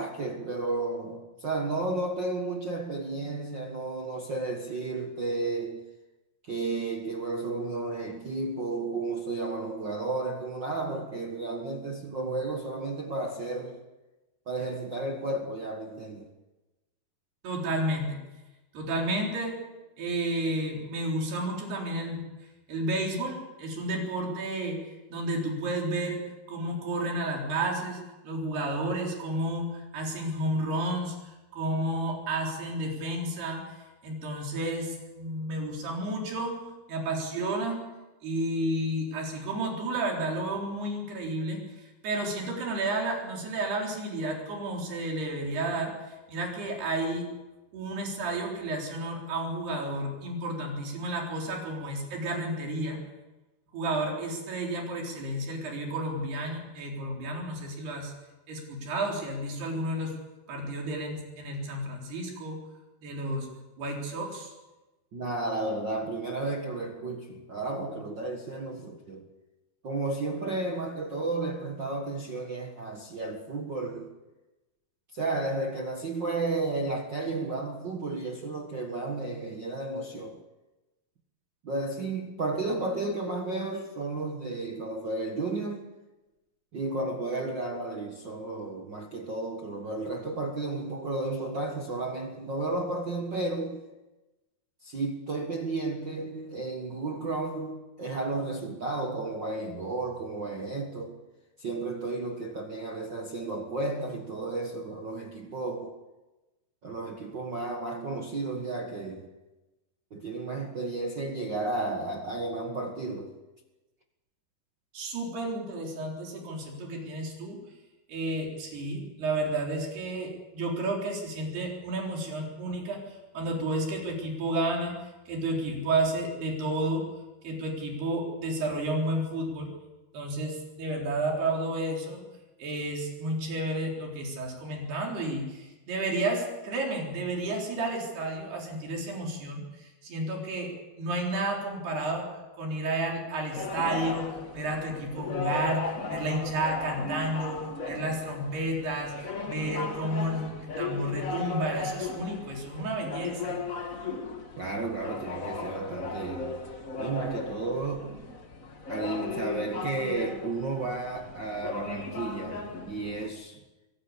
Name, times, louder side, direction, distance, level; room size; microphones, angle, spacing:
voice 1, 0.0-5.8 6.4-13.8 14.5-16.3 65.1-69.3 69.8-74.1 75.1-80.4 81.6-85.8 86.7-93.8 94.8-101.2 101.6-106.0 106.8-109.3 110.1-113.4 154.6-156.6 157.0-158.2 158.9-163.6, right 2 dB, 50° right, 1.3 m, -33 dB
voice 2, 17.4-18.2 18.7-19.6 20.0-22.2 22.7-24.8 25.1-26.2 26.5-28.0 28.2-36.6 36.9-37.8 38.2-47.3 47.7-53.0 53.7-58.1 58.5-60.1 60.5-62.6 63.0-63.5 63.8-64.5 114.9-117.6 118.1-125.0 125.3-127.0 127.4-129.7 130.1-132.2 132.6-140.7 141.0-142.3 142.6-153.6, right 1 dB, 85° right, 6.0 m, -31 dB
sound 1, 143.5-163.3, left 4 dB, 40° left, 1.1 m, -36 dB
23.5 x 16.5 x 8.5 m
omnidirectional pair, 4.5 m